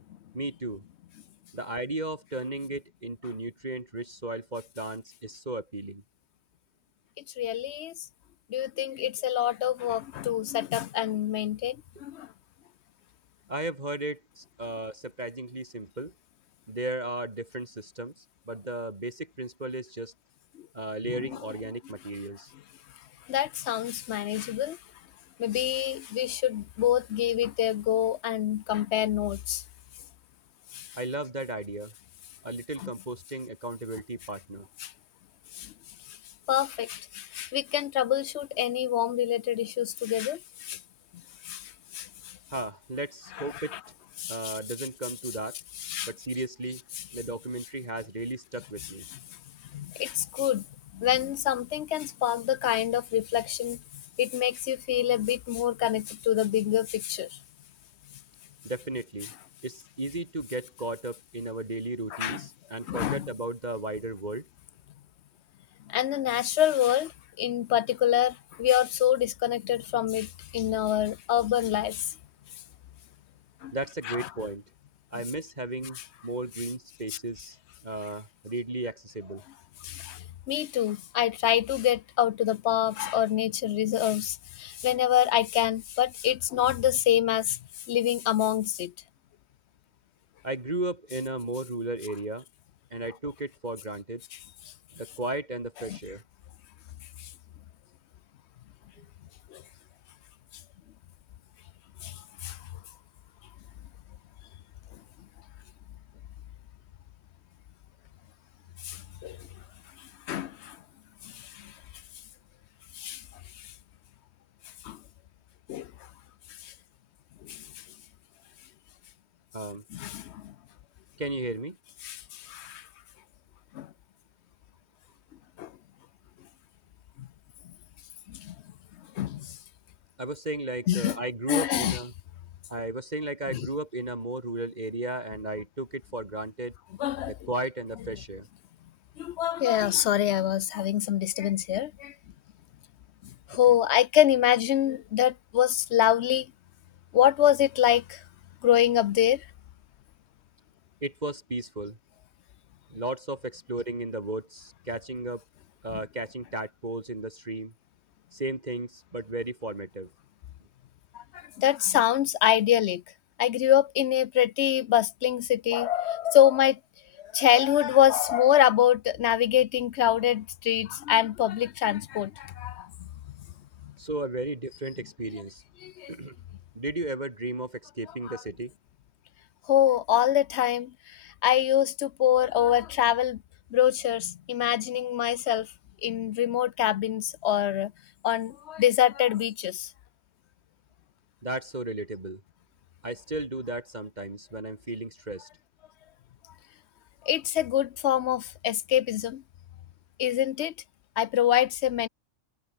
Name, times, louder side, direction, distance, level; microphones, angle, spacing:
voice 1, 0.3-0.8 1.5-6.0 13.5-16.1 16.7-20.1 20.7-22.5 30.9-31.9 32.4-34.7 42.5-43.8 44.3-45.6 46.0-46.8 47.1-49.1 58.6-59.3 59.6-64.5 73.7-74.6 75.1-77.6 77.8-79.4 90.4-92.4 92.9-94.2 94.9-96.2 119.5-119.8 121.2-121.8 130.2-132.1 132.7-136.7 137.3-138.5 143.5-143.6 151.0-152.0 152.9-155.4 155.8-157.7 158.3-160.1 174.0-175.6 176.1-176.4 176.7-178.7 191.4-192.4 193.0-195.5, right 2 dB, 35° right, 3.3 m, -34 dB
voice 2, 7.4-7.9 8.5-12.3 21.0-21.3 23.3-24.8 25.4-29.6 30.7-30.9 32.8-32.9 34.8-34.9 35.5-35.7 36.5-40.8 41.4-42.1 43.4-43.8 44.2-44.5 45.9-46.1 49.7-50.6 50.9-53.8 54.2-57.4 62.1-62.4 62.9-63.3 65.9-67.1 67.4-72.1 73.6-73.7 74.1-74.2 77.1-77.2 79.8-87.6 87.9-88.9 95.9-96.0 99.5-99.6 102.0-102.1 102.4-102.6 108.8-109.4 110.3-110.8 111.2-111.7 113.0-113.2 114.8-115.0 115.7-115.9 116.6-116.7 117.4-117.6 119.9-120.5 122.0-122.8 123.7-123.9 125.6-125.7 127.2-127.3 128.3-128.5 129.2-129.6 130.9-131.2 131.5-132.0 133.5-133.7 137.0-137.3 139.2-142.1 143.5-146.5 147.1-148.2 148.6-149.4 161.1-163.0 163.4-166.8 167.2-173.1 175.8-176.1 178.3-178.4 179.7-183.4 183.7-185.7 186.0-187.9 188.2-189.9 197.3-199.4 200.2-200.7 201.2-202.1, left 12 dB, 65° left, 0.8 m, -25 dB
omnidirectional pair, 1.3 m